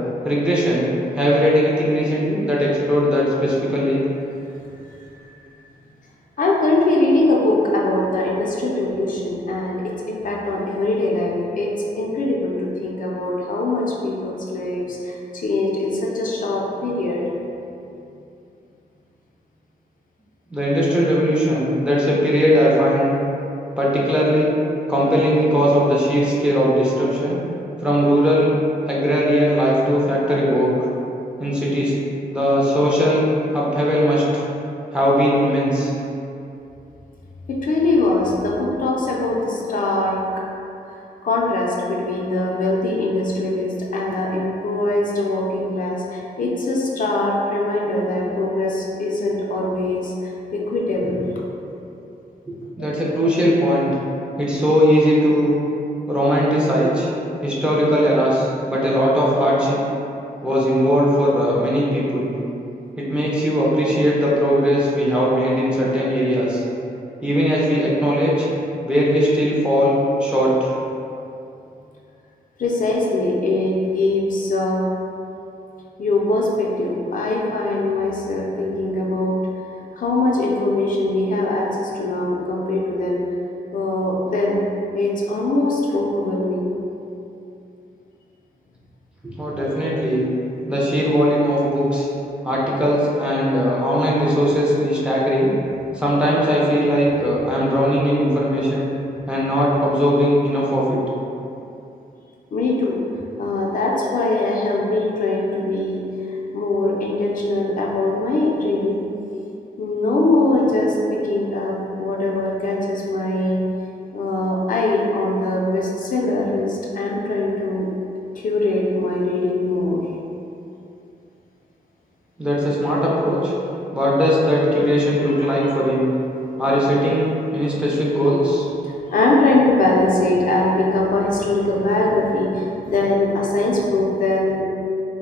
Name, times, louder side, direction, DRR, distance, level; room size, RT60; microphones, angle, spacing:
voice 1, 0.2-0.9 1.1-4.0 20.5-23.1 23.8-24.6 24.9-27.4 27.8-28.5 28.9-30.9 31.4-31.9 32.3-33.2 33.5-34.4 34.9-35.9 52.5-53.9 54.4-55.5 56.1-57.1 57.4-59.8 60.4-62.3 63.0-66.6 67.2-68.5 68.8-69.9 70.2-70.7 89.4-90.3 90.7-92.1 92.4-95.5 95.9-98.9 99.3-101.0 122.4-123.5 123.9-126.1 126.6-128.7, equal, 5° right, -7 dB, 0.4 m, -19 dB
voice 2, 6.4-17.2 37.5-40.2 41.2-51.3 72.6-74.8 76.0-79.4 79.9-83.2 83.7-84.6 84.9-86.7 102.5-103.0 103.4-106.0 106.5-109.0 109.8-113.6 114.1-117.9 118.4-120.0 125.2-125.7 128.8-134.7, left 2 dB, 55° left, -3 dB, 0.4 m, -21 dB
2.5 x 2.1 x 3.6 m, 2.7 s
wide cardioid pair, 160°, 17 cm